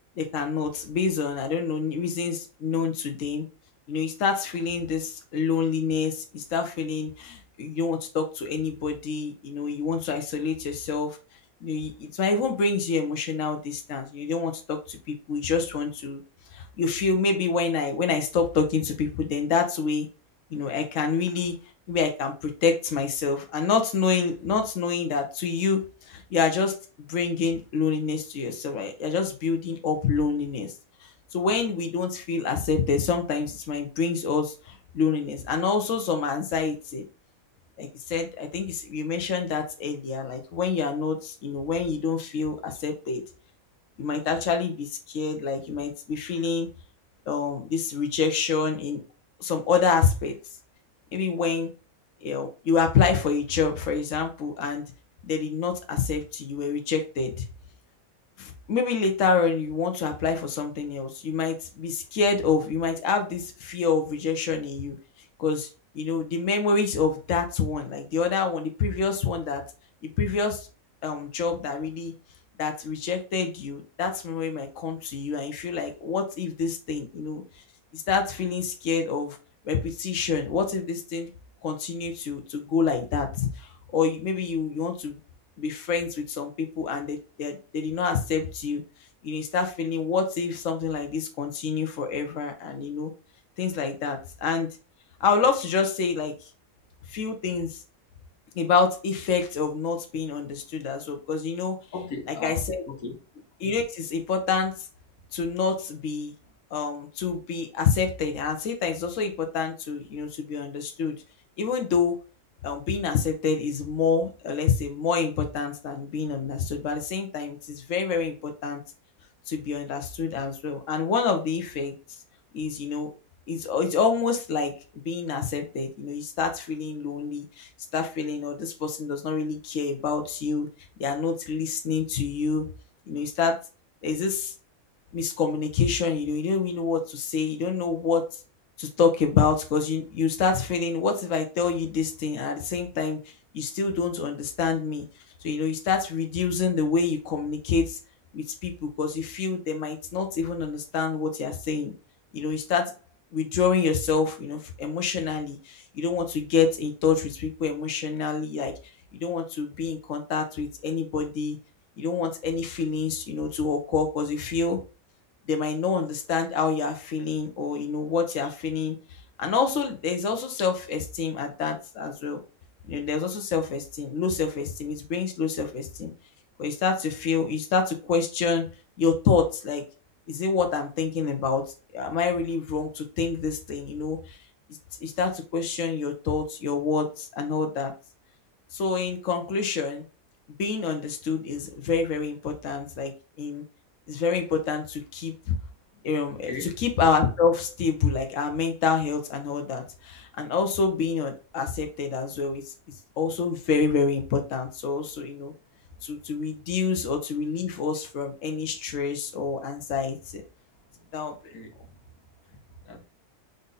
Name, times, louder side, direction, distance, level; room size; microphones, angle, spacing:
voice 1, 0.2-3.5 3.9-11.2 11.6-16.2 16.5-20.1 20.5-21.5 21.9-26.8 27.1-30.7 31.0-37.0 37.8-43.2 44.0-46.7 47.3-49.0 49.4-50.4 51.1-51.7 52.2-54.8 55.3-57.4 58.4-65.0 65.4-65.7 65.9-69.7 70.0-70.7 71.0-72.1 72.6-77.4 77.9-79.4 79.6-81.3 81.6-85.2 85.6-88.8 89.2-93.1 93.6-94.7 95.2-96.5 97.1-97.8 98.5-101.8 102.3-102.8 103.6-104.8 105.3-106.3 106.7-111.2 111.6-112.2 112.6-118.8 119.5-121.9 122.5-123.1 123.5-130.7 131.0-132.7 133.1-133.6 134.0-134.5 135.1-138.4 138.8-143.2 143.5-145.0 145.4-148.0 148.3-151.9 152.3-152.9 153.3-158.7 159.1-161.6 162.0-164.8 165.5-169.0 169.4-172.4 172.9-176.1 176.6-178.7 179.0-179.8 180.3-181.6 181.9-184.4 185.0-187.9 188.7-190.1 190.6-193.1 193.4-193.6 194.1-195.6 196.0-202.7 203.2-205.5 206.0-210.4 211.1-211.4, left 5 dB, 65° left, 1.1 m, -27 dB
voice 2, 101.9-102.6 102.9-103.1 196.5-196.7 211.5-211.7 212.9-213.0, left 4 dB, 90° left, 1.6 m, -35 dB
5.1 x 2.7 x 3.9 m
omnidirectional pair, 1.5 m